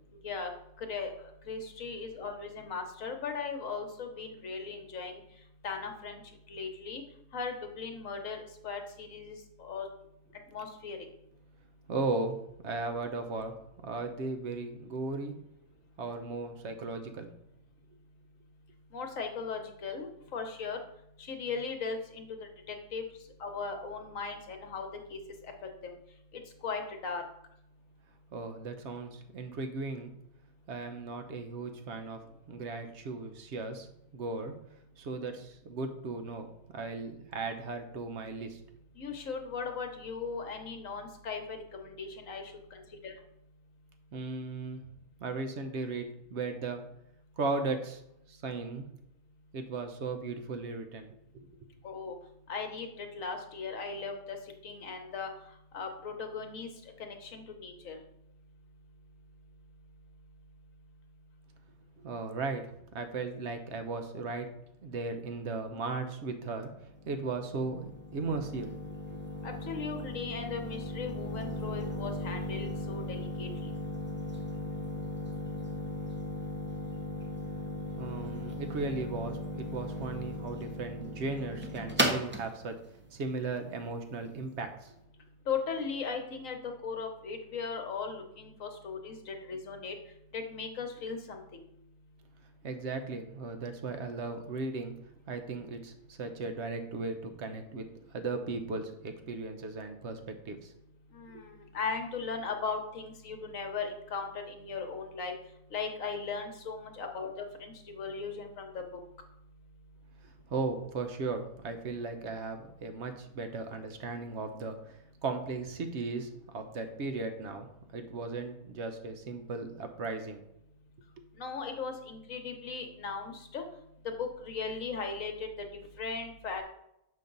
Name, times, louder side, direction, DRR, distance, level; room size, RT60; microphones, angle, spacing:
voice 1, 0.8-1.1 1.5-5.2 5.6-6.2 6.5-7.0 7.3-9.9 10.5-11.0 18.9-20.8 21.2-23.0 23.4-25.5 25.8-26.0 26.6-27.2 39.0-42.4 42.7-43.1 51.8-52.1 52.5-54.4 54.6-55.3 55.7-56.7 57.0-58.0 69.4-73.7 85.5-86.6 86.8-89.9 90.3-91.6 101.1-105.3 105.7-109.0 121.4-123.6 124.0-125.7 126.0-126.6, left 5 dB, 65° left, 5 dB, 1.4 m, -38 dB
voice 2, 11.9-13.5 13.8-15.4 16.0-17.3 28.3-30.1 30.7-32.2 32.5-33.9 34.1-34.6 35.0-36.5 36.7-38.6 44.1-44.8 45.2-46.8 47.4-48.0 48.3-48.9 49.5-51.1 51.3-51.5 62.0-62.7 62.9-64.5 64.8-66.7 67.1-68.8 69.1-69.2 78.0-82.8 83.1-84.9 92.6-94.9 95.3-100.7 101.3-101.4 110.5-117.7 117.9-120.4, right 3 dB, 55° right, 7 dB, 1.0 m, -36 dB
sound 1, 66.9-84.5, left 1 dB, 10° right, 0.6 m, -37 dB
7.1 x 5.4 x 3.9 m, 0.80 s
omnidirectional pair, 1.5 m